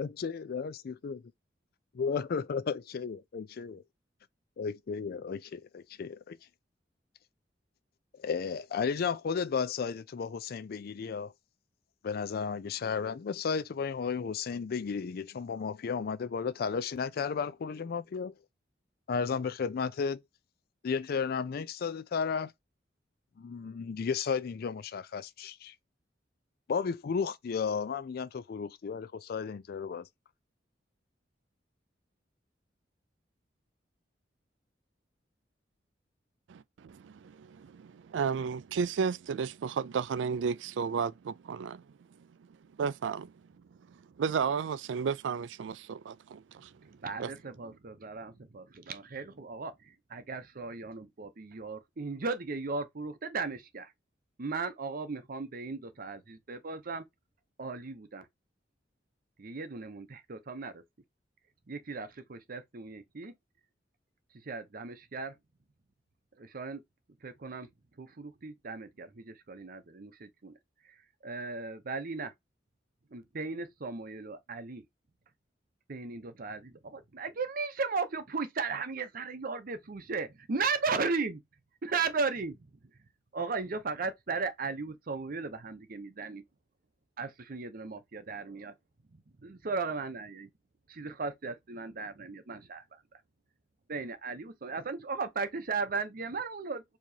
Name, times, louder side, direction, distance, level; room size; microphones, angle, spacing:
voice 1, 0.0-1.2 1.9-3.8 4.6-6.4 8.2-11.3 12.0-18.3 19.1-20.2 20.8-22.5 23.4-25.7 26.7-30.1, left 6 dB, 55° left, 0.4 m, -33 dB
voice 2, 36.5-41.8 42.8-43.3 44.2-47.3 47.6-47.7, right 6 dB, 85° right, 0.4 m, -33 dB
voice 3, 47.0-53.9 54.4-57.0 57.6-58.3 59.4-60.8 61.7-63.3 64.5-65.3 66.4-66.8 67.2-67.7 68.0-70.5 71.2-72.3 73.1-74.8 75.9-81.4 81.8-82.6 83.3-86.4 87.2-88.7 89.4-90.5 90.9-93.0 93.9-96.8, right 4 dB, 50° right, 0.7 m, -36 dB
4.7 x 2.9 x 2.7 m
head